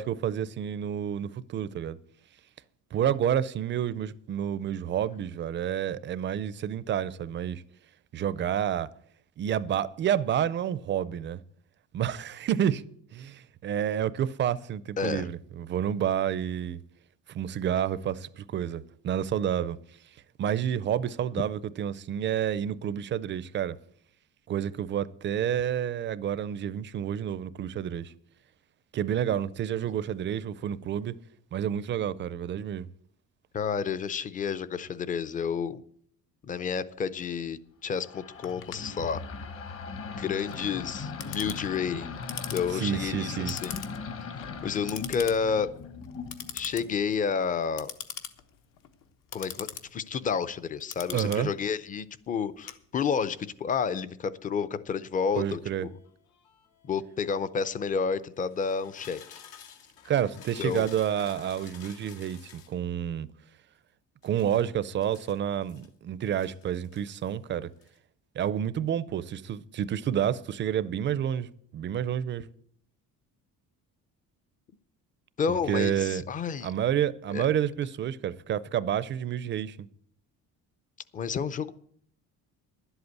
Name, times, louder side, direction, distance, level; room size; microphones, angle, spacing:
voice 1, 0.0-2.0 2.9-7.6 8.1-8.9 9.4-11.4 11.9-12.8 13.1-16.8 17.3-19.8 20.4-23.8 24.5-28.1 28.9-31.1 31.5-32.9 42.7-43.5 51.1-51.5 55.4-55.9 60.1-63.3 64.2-67.7 68.4-71.5 71.7-72.5 75.7-76.2 76.6-79.9, right 9 dB, 35° right, 0.4 m, -29 dB
voice 2, 15.0-15.3 33.5-35.8 36.4-39.2 40.1-42.1 42.5-43.8 44.6-45.7 46.5-47.9 49.3-55.6 56.8-59.4 60.6-60.9 75.4-76.7 77.3-77.4 81.1-81.7, left 6 dB, 25° left, 0.5 m, -30 dB
sound 1, 37.9-47.3, left 5 dB, 40° left, 1.1 m, -39 dB
Clock, 38.4-53.4, left 9 dB, 70° left, 1.3 m, -43 dB
sound 2, 55.6-57.5 58.3-62.8 64.2-65.9 66.2-67.4 67.7-68.0, left 8 dB, 90° left, 2.1 m, -53 dB
11.5 x 8.0 x 8.1 m
cardioid pair, 170°, 34 cm